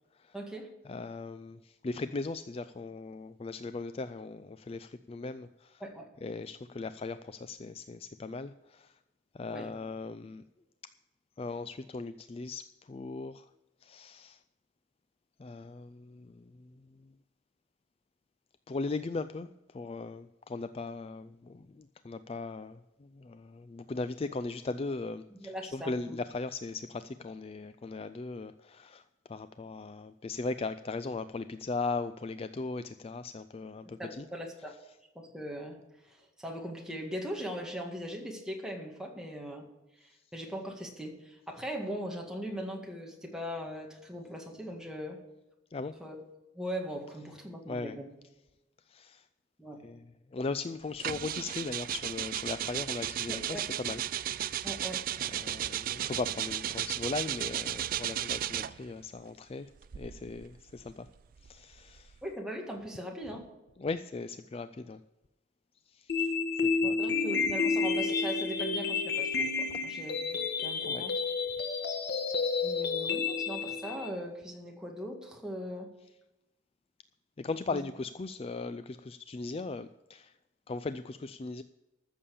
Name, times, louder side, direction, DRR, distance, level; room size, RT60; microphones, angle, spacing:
voice 1, 0.3-0.7 5.8-6.1 9.5-9.8 25.3-26.2 33.9-34.8 35.2-39.7 40.0-45.2 46.0-46.2 46.5-48.1 49.6-49.9 53.3-53.7 54.6-55.1 62.2-63.5 66.8-71.2 72.6-75.9 77.7-77.9, equal, 5° right, 0 dB, 2.0 m, -40 dB
voice 2, 0.9-5.8 6.2-8.9 9.4-10.4 11.4-12.6 12.9-13.4 13.8-14.4 15.4-16.4 18.7-19.5 19.7-29.0 29.3-34.3 45.7-45.9 47.7-48.0 48.9-49.2 49.8-50.0 50.3-54.0 54.3-54.7 55.3-59.7 60.0-61.1 61.5-62.1 63.8-65.0 65.9-66.3 66.6-67.0 70.9-71.0 72.3-72.5 77.4-80.3 80.7-81.6, left 3 dB, 30° left, 12 dB, 0.4 m, -38 dB
sound 1, 51.0-58.9 59.8-62.2, right 11 dB, 45° right, 0.3 m, -35 dB
sound 2, 66.1-74.1, left 4 dB, 55° left, 1.5 m, -30 dB
14.0 x 7.0 x 7.0 m, 0.99 s
head